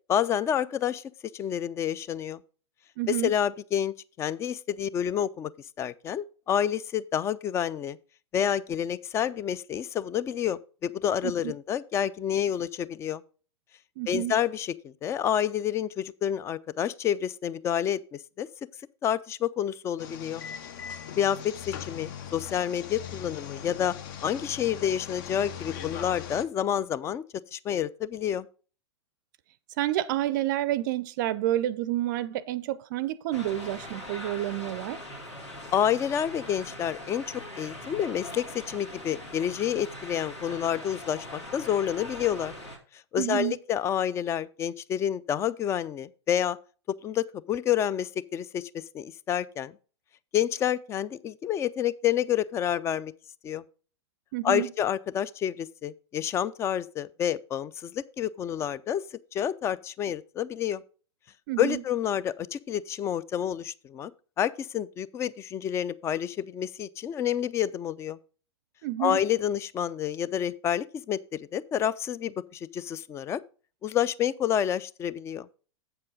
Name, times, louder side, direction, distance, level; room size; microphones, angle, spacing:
voice 1, 0.1-1.0 1.3-2.4 3.1-5.5 5.8-8.0 8.3-13.2 14.1-18.0 18.4-18.5 19.0-20.4 21.2-23.9 24.2-27.2 27.5-28.5 35.7-42.5 43.1-46.6 46.9-48.7 48.9-49.7 50.3-53.1 53.4-53.6 54.4-59.0 59.3-60.8 61.6-64.1 64.4-68.2 69.0-73.4 73.8-75.5, left 9 dB, 20° left, 0.4 m, -29 dB
voice 2, 3.0-3.3 11.2-11.5 14.0-14.3 29.8-35.0 43.2-43.6 54.3-54.7 61.5-61.8 68.8-69.2, right 14 dB, 45° right, 0.5 m, -29 dB
sound 1, 20.0-26.5, left 8 dB, 45° left, 0.8 m, -40 dB
sound 2, 33.3-42.8, left 1 dB, 80° left, 2.5 m, -41 dB
7.8 x 7.5 x 3.9 m
figure-of-eight pair, 105°, 14 cm